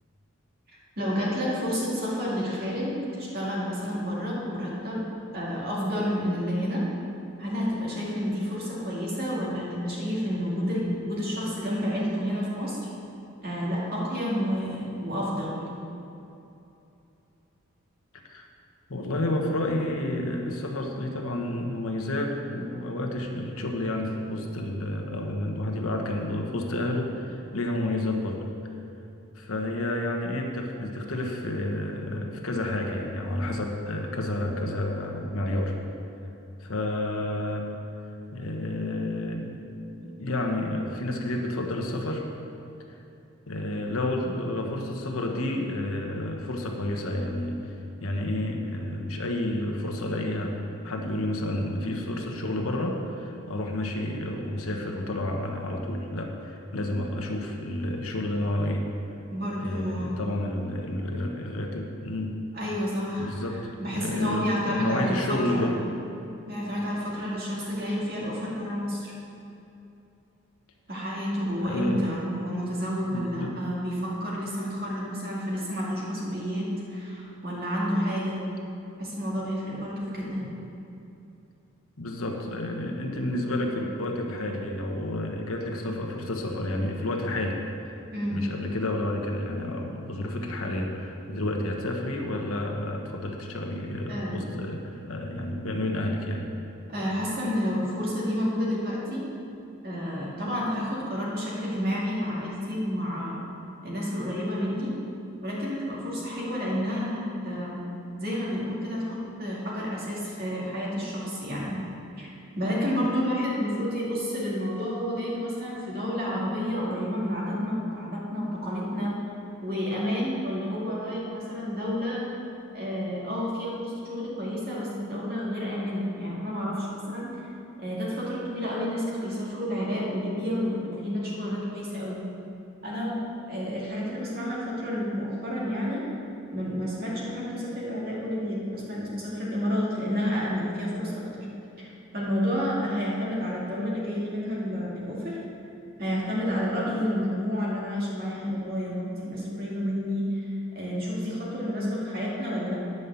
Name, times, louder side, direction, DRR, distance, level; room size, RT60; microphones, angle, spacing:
voice 1, 0.7-5.0 5.3-6.8 7.4-12.9 13.4-15.6 59.3-60.2 62.5-65.7 66.5-69.1 70.9-78.4 79.0-80.4 88.1-88.4 94.1-94.5 96.9-99.2 99.8-103.4 103.8-104.9 105.4-107.8 108.2-111.8 112.2-119.1 119.6-122.2 122.7-127.5 127.8-132.2 132.8-133.2 133.5-136.0 136.5-141.5 141.8-145.4 146.0-150.5 150.7-152.8, equal, 45° right, -5 dB, 2.3 m, -30 dB
voice 2, 18.9-28.4 29.3-35.7 36.6-37.7 38.3-42.2 42.9-43.0 43.5-47.7 48.0-50.6 50.8-58.8 59.6-62.4 63.2-63.6 63.9-65.8 67.6-67.7 71.6-72.0 73.1-73.6 80.4-80.6 82.0-87.6 88.3-96.5, left 1 dB, 85° left, 2 dB, 1.1 m, -30 dB
9.6 x 5.4 x 7.0 m, 2.8 s
head